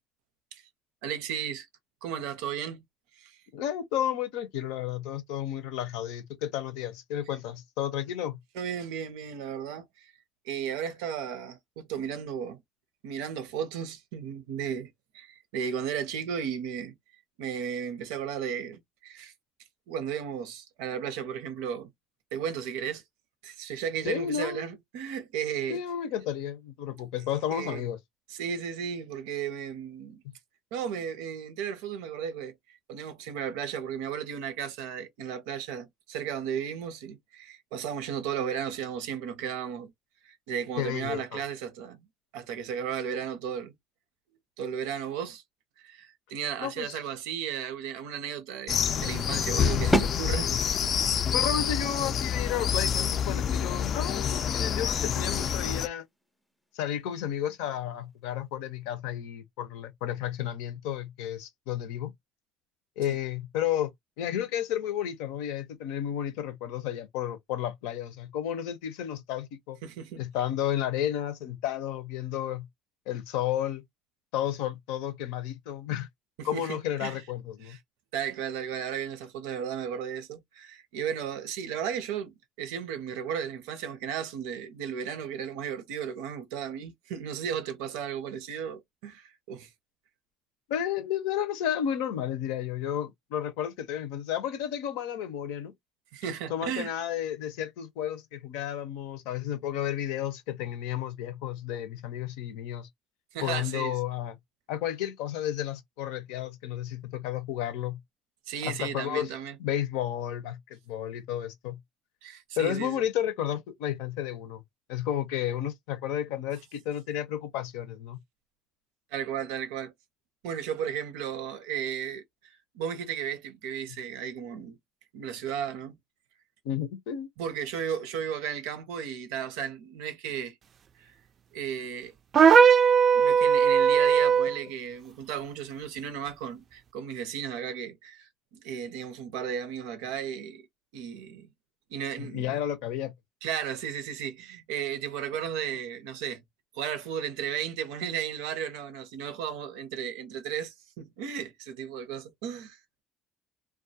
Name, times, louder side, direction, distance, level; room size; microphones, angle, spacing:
voice 1, 1.0-1.7 2.0-2.8 3.2-3.4 8.6-10.1 10.4-12.6 13.0-14.9 15.1-16.9 17.4-19.3 19.9-21.9 22.3-23.0 23.4-25.8 27.5-27.8 28.3-30.2 30.7-32.5 32.9-39.9 40.2-42.0 42.3-43.7 44.6-45.4 45.8-50.5 63.1-63.2 69.8-70.2 76.4-77.2 77.6-77.8 78.1-89.7 96.1-96.9 103.3-104.0 108.5-109.6 112.2-113.0 119.1-119.9 120.4-122.2 122.7-124.8 125.1-126.0 127.4-130.6 131.0-131.1 131.5-132.1 133.1-140.7 140.9-141.5 141.9-142.6 143.4-146.4 146.7-152.8, right 8 dB, 90° right, 0.6 m, -34 dB
voice 2, 3.5-8.4 24.0-24.8 25.7-28.0 40.8-41.4 46.6-47.0 51.3-56.0 56.7-62.1 63.0-63.9 64.2-69.8 70.2-72.7 73.1-73.8 74.3-76.1 76.4-77.8 90.7-95.7 96.5-102.9 103.4-104.3 104.7-108.0 108.6-109.3 109.6-111.8 112.6-114.6 114.9-118.2 126.6-127.3 142.2-143.1, left 10 dB, 85° left, 0.6 m, -32 dB
sound 1, 48.7-55.9, left 8 dB, 50° left, 0.3 m, -27 dB
sound 2, 49.9-55.6, right 1 dB, ahead, 0.6 m, -35 dB
sound 3, 132.3-134.6, right 7 dB, 45° right, 0.3 m, -18 dB
2.3 x 2.2 x 2.7 m
supercardioid pair, 95°, 0 cm